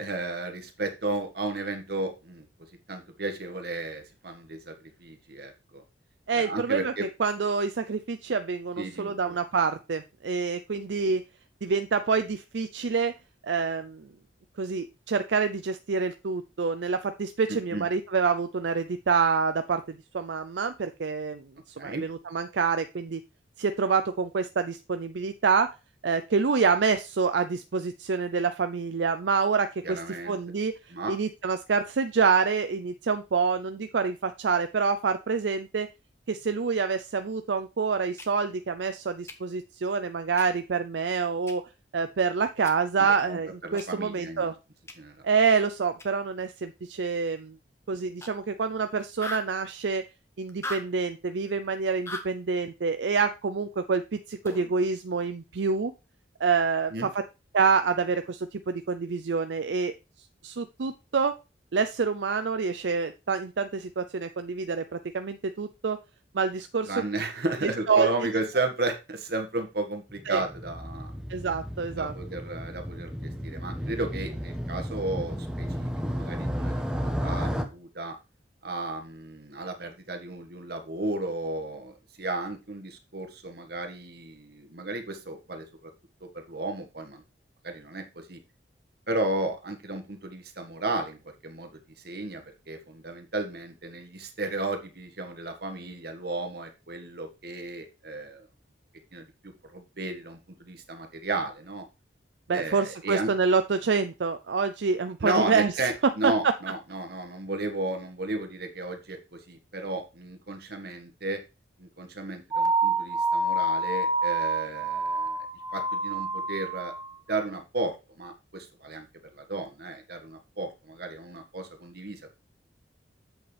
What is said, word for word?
ehm, rispetto a un evento, mhmm, così tanto piacevole si fanno dei sacrifici, ecco. Eh, Ehm, il anche problema è che perché quando i sacrifici avvengono sì, solo dimmi da pure. una parte e quindi diventa poi difficile, ehm, così cercare di gestire il tutto. Nella fattispecie mio Mh-mh. marito aveva avuto un'eredità da parte di sua mamma perché, insomma, è Okay. venuta a mancare, quindi si è trovato con questa disponibilità, ehm, che lui ha messo a disposizione della famiglia, ma ora che questi Chiaramente. fondi Ma iniziano a scarseggiare, inizia un po', non dico a rinfacciare, però a far presente che se lui avesse avuto ancora i soldi che ha messo a disposizione magari per me o, ehm, per la beh, casa, comunque ehm, in per la questo famiglia in momento in generale. eh, lo so, però non è semplice, mhmm, così. Diciamo che quando una persona nasce indipendente, vive in maniera indipendente e ha comunque quel pizzico di egoismo in più, ehm, fa Mh. fatica ad avere questo tipo di condivisione e s su tutto l'essere umano riesce ta in tante situazioni a condividere praticamente tutto, ma il discorso Tranne dei soldi economico è sempre è sempre un po' sì, complicato da esatto, da esatto. poter da poter gestire, ma credo che nel caso specifico, magari di una difficoltà dovuta a mhmm, alla perdita di un di un lavoro, sia anche un discorso magari magari questo vale soprattutto per l'uomo, poi ma magari non è così, però anche da un punto di vista morale in qualche modo ti segna, perché fondamentalmente negli stereotipi, diciamo, della famiglia l'uomo è quello che, ehm, un pochettino di più provvede da un punto di vista materiale, no, Beh, ehm, forse e questo an nell'Ottocento, oggi è un po' no, nel diverso. sen no, no, no, no, non volevo non volevo dire che oggi è così, però inconsciamente inconsciamente da un punto di vista morale, ehm, il fatto di non poter dare un apporto, ma questo vale anche per la donna, eh, dare un apporto magari a una cosa condivisa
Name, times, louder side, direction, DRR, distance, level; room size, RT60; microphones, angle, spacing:
voice 1, 0.0-2.5 2.9-5.8 6.3-7.1 8.8-9.4 17.5-17.9 21.8-22.1 29.8-30.4 30.9-31.1 43.0-44.5 45.0-45.2 56.9-57.1 66.9-71.1 72.0-78.2 78.6-85.9 86.2-87.2 87.6-88.4 89.1-98.4 99.1-101.9 102.5-103.3 105.2-111.4 111.8-115.5 115.7-116.9 117.3-119.1 119.3-122.3, right 2 dB, 60° right, 5 dB, 1.7 m, -34 dB
voice 2, 6.3-11.2 11.6-13.1 13.4-14.0 14.6-21.4 21.8-23.2 23.6-25.7 26.0-30.0 30.3-30.7 31.1-35.9 36.3-41.6 41.9-44.5 45.2-47.6 47.9-50.0 50.4-55.9 56.4-57.1 57.5-59.9 60.4-61.3 61.7-66.0 66.3-66.9 67.6-68.1 70.3-70.4 71.3-72.1 102.5-105.7 106.2-106.3, right 5 dB, 85° right, 9 dB, 0.5 m, -27 dB
sound 1, 38.2-38.3 39.3-39.4 40.4-40.5 41.5-41.6 42.6-42.7 43.8-43.9 44.9-45.0 46.0-46.1 48.2-48.3 48.6-48.7 49.0-49.5 50.5-50.9 52.1-52.3 54.4-54.8, left 2 dB, 15° left, 1.1 m, -37 dB
Motorcycle, 70.1-77.6, equal, 5° right, 1.2 m, -33 dB
sound 2, 112.5-117.1, right 2 dB, 20° right, 0.8 m, -27 dB
8.0 x 6.8 x 3.4 m, 0.28 s
head